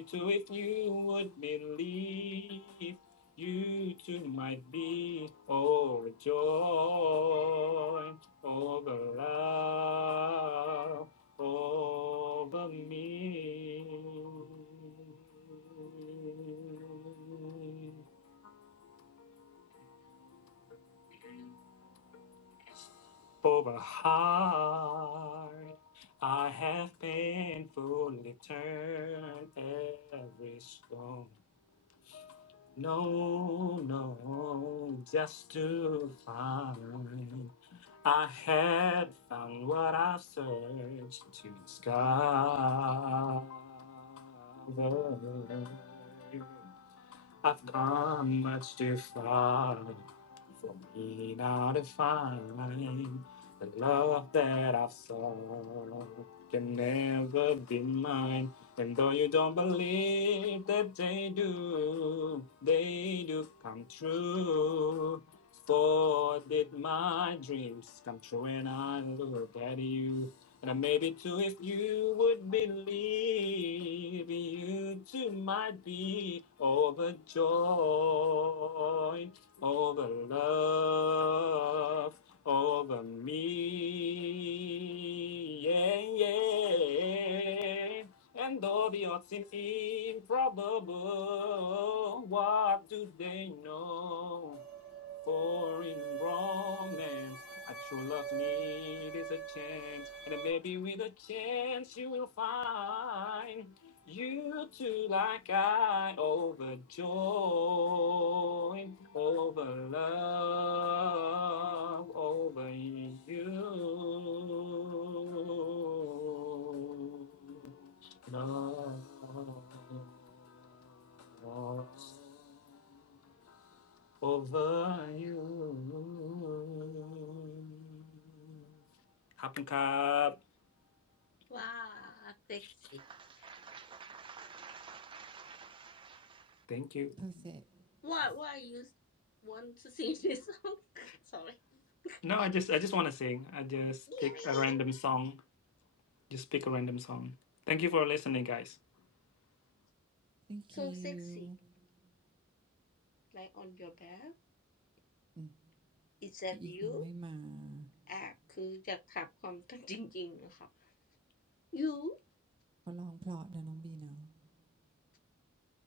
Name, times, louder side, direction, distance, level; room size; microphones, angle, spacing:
voice 1, 0.0-3.0 3.4-11.1 11.4-31.3 32.1-65.2 65.7-70.4 70.6-82.2 82.5-94.6 95.3-97.4 97.7-123.0 123.5-123.6 124.2-128.8 129.4-130.3 136.7-137.1 142.2-145.4 146.3-147.3 147.7-148.8, left 6 dB, 85° left, 0.4 m, -34 dB
sound 1, 94.5-100.5, right 10 dB, ahead, 1.1 m, -42 dB
voice 2, 131.5-132.6 132.9-133.0 138.0-138.9 139.4-142.2 144.1-144.8 150.7-151.5 153.3-154.3 156.2-157.1 158.1-160.6 161.7-162.2, left 3 dB, 45° left, 0.7 m, -41 dB
voice 3, 133.0-136.6 137.2-137.6 150.5-151.7 155.4-155.5 156.6-157.9 162.9-164.3, right 3 dB, 25° right, 0.3 m, -47 dB
2.6 x 2.2 x 3.8 m
head